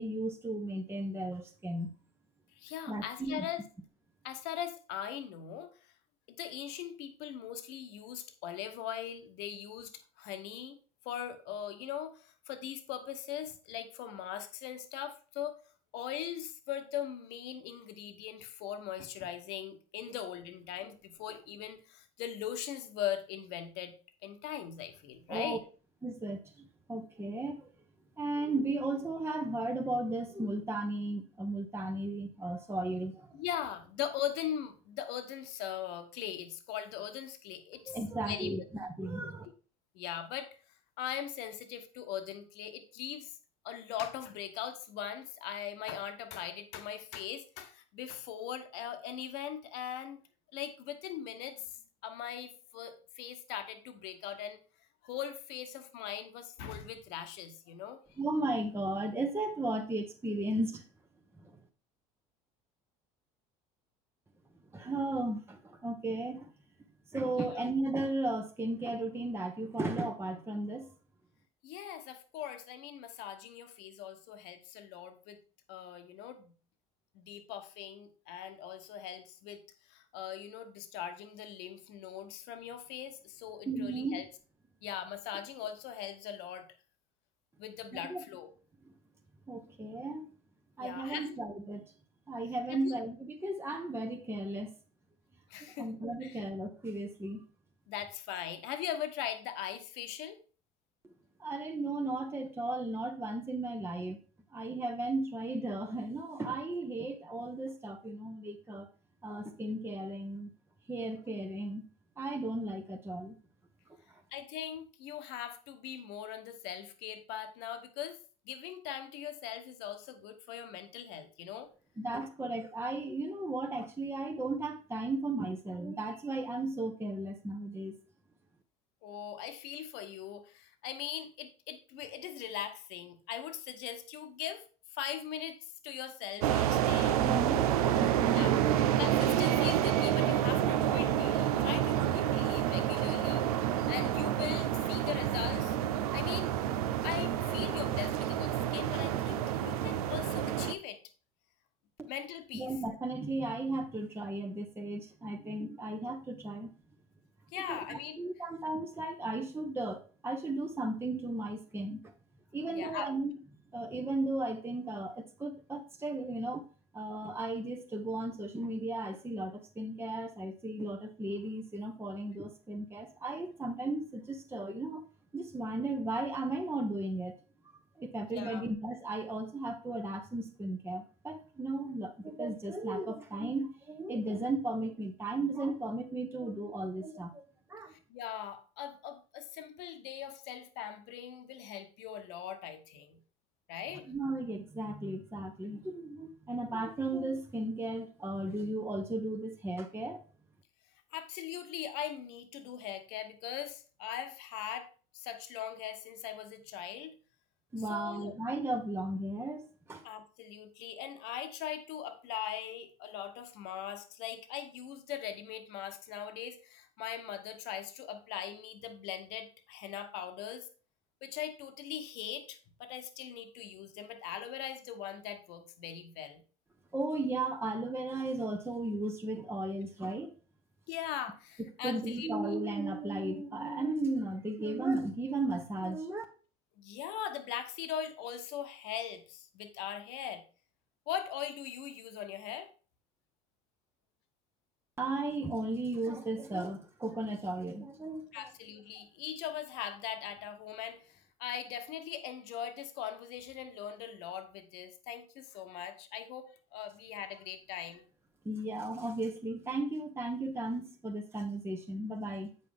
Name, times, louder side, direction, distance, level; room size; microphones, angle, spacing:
voice 1, 0.0-1.9 2.8-3.5 20.1-20.2 25.3-25.6 26.0-27.7 28.2-33.4 37.9-39.5 58.2-60.8 61.4-61.6 64.7-66.5 67.1-70.9 83.7-84.2 87.9-88.2 89.5-90.3 90.8-91.8 92.3-94.7 95.8-97.4 101.4-104.2 104.5-108.9 109.2-110.5 110.9-111.8 112.2-113.4 114.1-114.2 122.0-127.9 137.2-138.8 152.0-152.1 152.5-156.7 157.7-162.1 162.5-163.3 163.7-166.6 166.9-175.1 175.3-177.4 178.0-187.4 187.7-187.9 194.1-200.2 207.7-210.0 226.9-230.3 231.8-236.2 245.0-248.5 248.9-249.0 258.4-262.5, right 2 dB, 15° right, 1.0 m, -35 dB
voice 2, 2.5-3.7 4.2-5.7 6.3-10.8 11.0-15.6 15.9-23.9 24.2-25.6 33.4-38.5 39.2-39.3 39.9-40.6 41.0-43.3 43.6-50.2 50.5-51.8 52.0-54.6 55.0-58.0 67.4-67.5 71.6-75.4 75.7-76.5 77.1-79.6 79.9-84.3 84.8-86.7 87.6-88.5 90.8-91.4 92.7-92.9 95.5-95.9 96.2-96.4 97.9-100.4 114.3-118.2 118.4-121.7 129.0-134.6 134.9-137.2 138.3-138.6 139.0-143.5 143.9-145.8 146.1-146.5 147.0-151.0 152.0-152.7 157.5-158.2 162.7-163.1 178.4-178.6 187.9-193.2 193.7-194.1 201.1-204.9 205.1-207.1 207.9-208.3 210.0-220.7 221.2-226.4 230.9-232.3 236.8-240.4 241.1-242.7 248.3-258.0, left 10 dB, 70° left, 1.2 m, -40 dB
sound 1, 136.4-150.7, right 11 dB, 85° right, 0.6 m, -29 dB
8.4 x 5.4 x 3.6 m
hypercardioid pair, 85°, 18 cm